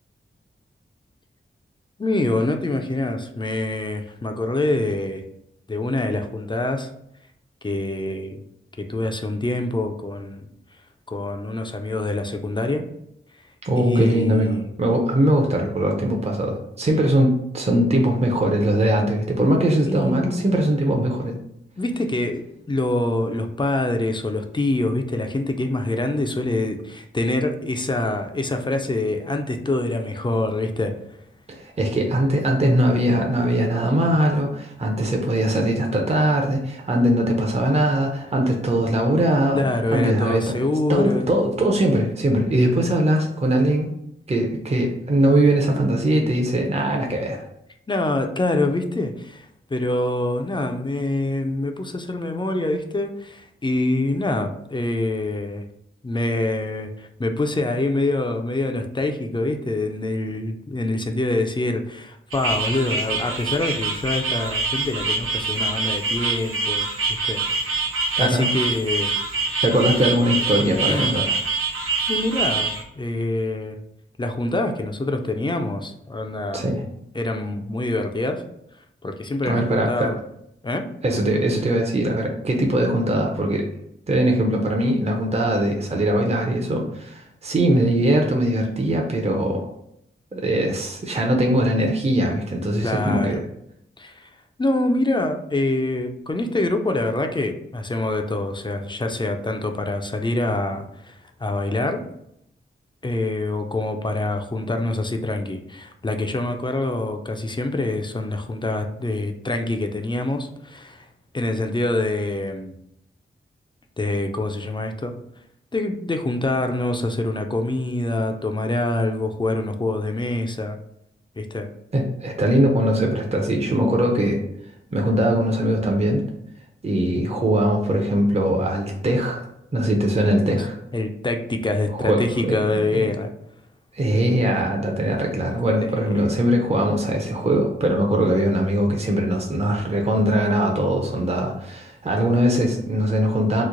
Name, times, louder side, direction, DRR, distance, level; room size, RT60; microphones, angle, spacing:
voice 1, 2.0-5.2 5.7-6.9 7.6-8.4 8.8-10.5 11.1-12.8 13.8-14.7 19.9-20.4 21.8-30.9 39.5-41.3 47.9-55.6 56.0-66.9 67.3-67.4 68.2-69.5 70.9-71.2 72.1-73.8 74.2-76.7 77.1-78.4 79.0-80.2 80.6-80.8 92.8-93.4 94.0-94.3 94.6-101.1 101.4-102.0 103.0-111.0 111.3-112.7 114.0-115.1 115.7-120.8 121.4-121.7 130.9-133.3 135.8-136.1, left 2 dB, 20° left, 5 dB, 0.4 m, -25 dB
voice 2, 13.6-21.3 31.5-39.6 39.9-40.6 40.9-43.9 44.3-47.4 68.2-68.5 69.6-71.2 76.5-76.8 79.5-80.1 81.0-83.7 84.1-89.7 90.3-93.4 121.9-124.4 124.9-126.2 126.8-129.4 129.7-130.8 131.9-133.1 133.9-143.6, right 1 dB, 30° right, 1 dB, 0.6 m, -21 dB
sound 1, 62.3-72.8, right 3 dB, 80° right, 0.6 m, -25 dB
3.0 x 2.0 x 3.7 m, 0.76 s
cardioid pair, 55°, 21 cm